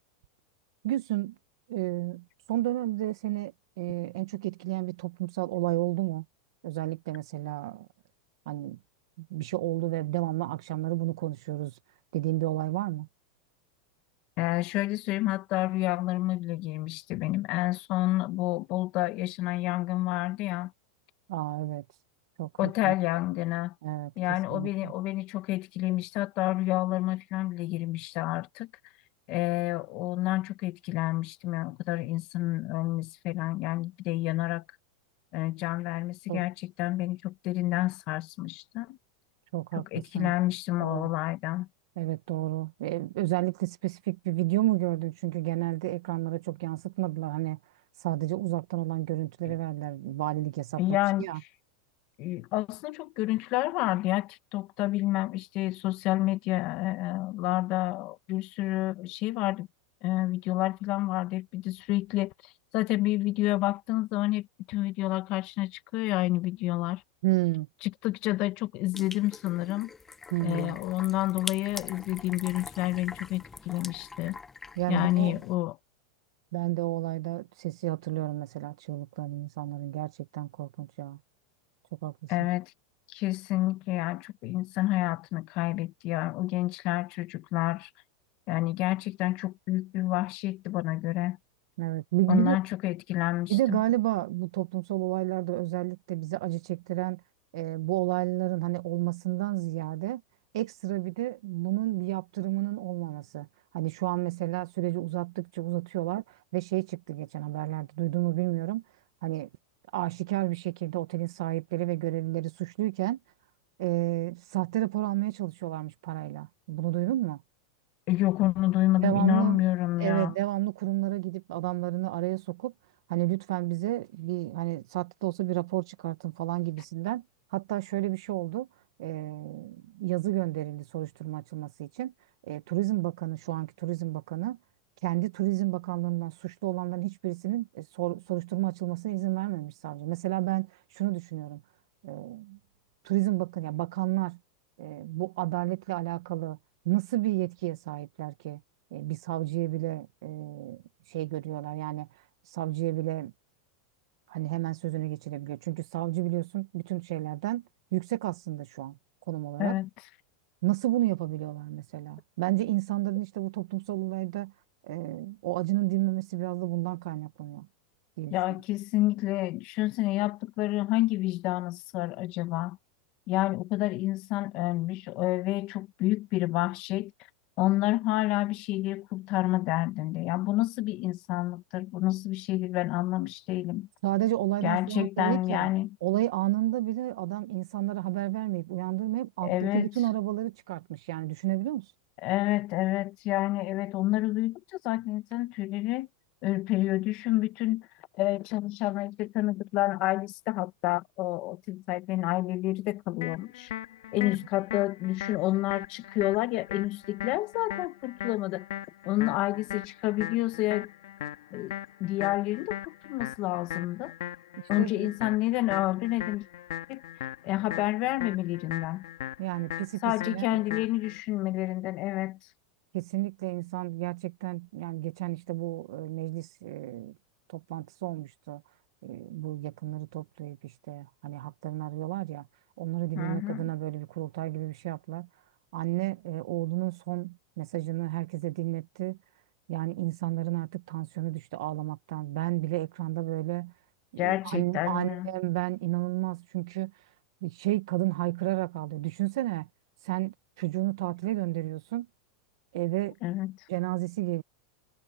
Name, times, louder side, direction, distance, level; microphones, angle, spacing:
voice 1, 0.8-1.3 1.7-6.2 6.6-7.9 8.5-8.8 9.2-11.8 12.1-13.1 21.3-21.8 22.4-22.9 23.8-24.9 36.3-36.4 39.5-39.8 40.1-40.3 40.8-41.1 42.0-47.6 48.0-50.8 51.2-51.4 67.2-67.7 70.3-70.8 74.8-75.4 76.5-81.2 81.9-82.3 91.8-92.6 93.5-97.2 97.5-100.2 100.5-103.5 103.7-108.8 109.2-109.5 109.9-113.2 113.8-117.4 119.0-119.6 120.0-122.7 123.1-127.2 127.5-128.7 129.0-132.1 132.5-134.6 135.0-141.6 142.0-142.6 143.0-144.4 144.8-146.6 146.8-148.6 148.9-153.3 154.3-157.6 157.9-159.0 159.3-159.8 160.6-164.5 164.8-167.7 168.2-168.3 184.0-185.7 186.0-191.9 214.8-215.1 219.4-220.6 222.9-227.1 227.5-228.6 229.0-232.5 232.8-235.3 235.7-239.2 239.7-243.7 244.1-247.1 247.4-249.7 250.0-252.1 252.7-253.1 253.7-254.4, right 18 dB, 65° right, 1.1 m, -31 dB
voice 2, 14.4-20.7 22.6-23.7 24.2-28.7 29.3-34.6 35.3-39.0 39.7-41.7 49.5-49.6 50.8-51.3 52.2-59.7 60.0-67.0 67.8-69.9 70.4-74.4 74.9-75.7 82.3-82.7 83.1-87.9 88.5-91.4 92.3-93.8 118.1-120.3 159.6-159.9 168.3-172.8 173.3-177.1 177.6-183.9 184.6-185.9 189.4-189.9 192.2-196.1 196.4-197.9 198.2-203.7 204.1-208.7 209.0-210.9 211.5-211.7 212.0-214.1 214.7-216.5 216.9-217.0 217.4-219.0 220.0-222.4 233.1-233.7 244.2-245.3 253.2-253.5, left 17 dB, 35° left, 1.2 m, -29 dB
sound 1, 68.9-75.5, left 4 dB, 10° left, 0.7 m, -43 dB
sound 2, 203.2-221.2, left 12 dB, 80° left, 1.7 m, -39 dB
supercardioid pair, 165°, 3 cm